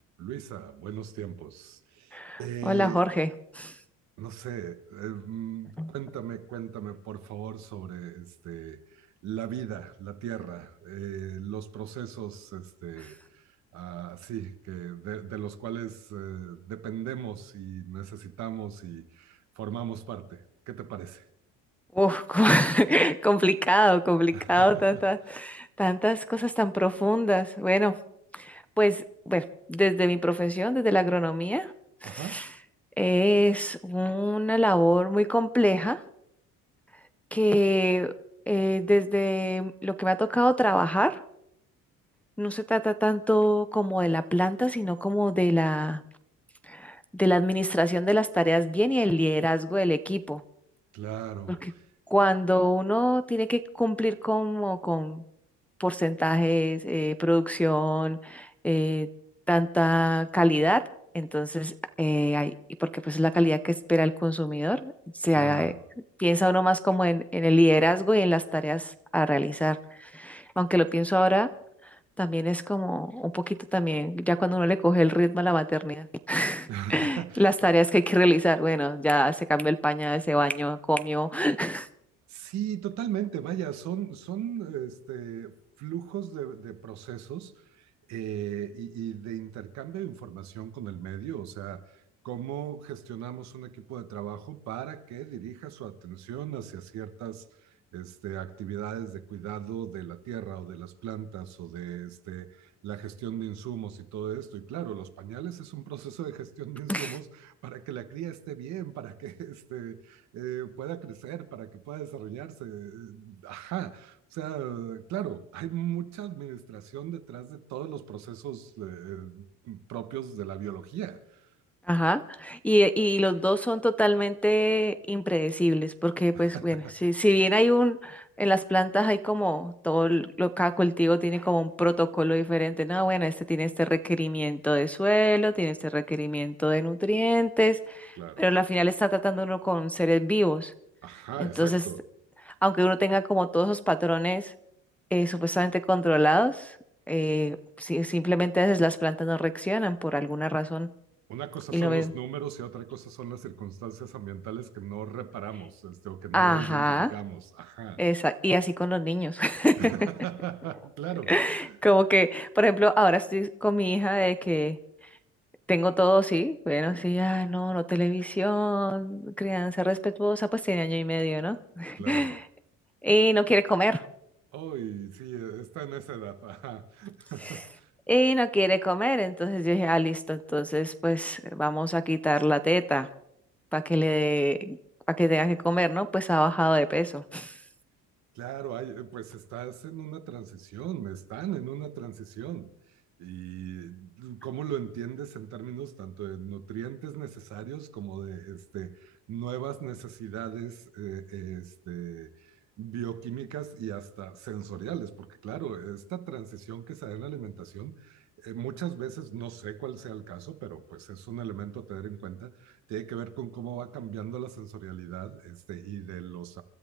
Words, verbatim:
Luisa, buenos tiempos. Hola Eh, Jorge. no sé, eh, mm, cuéntame, cuéntame por favor sobre este, la vida, la tierra, eh, los procesos, este, ah, sí, que de, de los cuales eh, dependemos y necesitamos y formamos parte. ¿Qué te parece? Uf, co- complicado, complicado, tantas, tantas cosas tan profundas. Bueno, pues, bueno, desde mi profesión, desde la agronomía, Ajá. es una labor muy compleja que eh, desde lo que me ha tocado trabajar, no se trata tanto como de la planta, sino como de la, de la administración de las tareas bien y el liderazgo del equipo. Claro. Porque cuando uno tiene que cumplir como con porcentajes, eh, producción, eh, tanta calidad, entonces eh, hay, y porque pues es la calidad que espera el consumidor, se ha- Claro. piensa uno más como en, en el liderazgo y en las tareas a realizar. Aunque lo pienso ahora, también es como un poquito también, ya cuando uno le coge el ritmo a la maternidad. Las tareas que hay que realizar, bueno, ya se cambió el pañal, se bañó, comió. Sí, totalmente. Vaya, son, son este, flujos de, de procesos eh, y, y de intercambio de información con el medio, o sea, cómo gestionamos un equipo de trabajo para que dirija su atención hacia ciertas este, actividades de cuidado de la tierra o de las plantas o de este, la gestión de insumos y todo esto. Y claro, los pañales es un proceso de gestión de insumos para que la cría esté bien, para que este, eh, pueda crecer, para que pueda desarrollarse. Ajá. O sea, claro, hay mucha administración detrás de todos los procesos eh, propios de la biología. Ajá. Y, y los dos son totalmente impredecibles, porque pues bueno, si, si bien hay un, en las plantas hay como todo, lo, cada cultivo tiene como un protocolo diferente, no, bueno, este tiene este requerimiento de suelo, tiene este requerimiento de nutrientes, pero Claro. al final está tratando uno con seres vivos. Ajá, Entonces, exacto. aunque uno tenga como todos esos patrones eh, supuestamente controlados, eh, si- simplemente a veces las plantas no reaccionan por alguna razón. Una cosa Y lo son los ven. números y otra cosa son las circunstancias ambientales que no reparamos, este, o que no Ajá, identificamos. Ajá. esa, y así con los niños. Claro. Como que, por ejemplo, ahora estoy con mi hija de que tengo todo, sí, bueno, sí, ah, no, no televisión, crianza respetuosa, pues tiene año y medio, ¿no? Claro. Y no quiere comer. Uy, sí, está en esa edad. Ajá. Y no quiere comer, entonces yo dije, ah, listo, entonces pues vamos a quitar la teta para que le dé, para que tenga que comer, ¿no? Pues ha bajado de peso. Claro, hay- pues estás en una transición, están en una transición. ¿Y cómo lo entiendes en términos tanto de nutrientes necesarios como de este, nuevas necesidades eh, este, bioquímicas y hasta sensoriales? Porque claro, esta transición que se da en la alimentación, eh, muchas veces, no sé cuál sea el caso, pero pues es un elemento a tener en cuenta, tiene que ver con cómo va cambiando la sensorialidad este, y de los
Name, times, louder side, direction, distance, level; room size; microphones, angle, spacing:
voice 1, 0.2-3.0 4.2-21.3 24.3-25.0 32.0-32.4 50.9-51.9 65.3-65.8 76.7-77.5 82.3-121.5 126.3-126.9 138.2-138.4 141.0-142.0 151.3-158.0 159.8-161.8 172.0-172.4 174.5-177.9 188.3-192.7 193.2-216.6, right 11 dB, 60° right, 1.4 m, -38 dB
voice 2, 2.7-3.3 3.5-3.7 5.8-5.9 21.9-28.0 28.3-31.7 32.0-32.5 33.0-36.0 37.3-38.1 38.5-41.2 42.4-46.0 46.7-50.4 51.6-51.7 52.1-55.2 55.8-59.1 59.5-60.8 61.1-62.5 62.8-64.9 65.2-65.7 66.2-71.5 72.2-81.9 106.9-107.1 121.9-140.7 141.4-141.8 142.5-144.5 145.1-146.8 147.1-150.9 151.7-152.1 156.3-157.1 158.0-159.9 161.3-164.8 165.7-172.4 173.0-174.1 177.4-177.6 178.1-183.1 183.7-184.8 185.2-187.6, equal, 5° left, 0.6 m, -25 dB
29.0 x 13.0 x 3.7 m
cardioid pair, 130°, 31 cm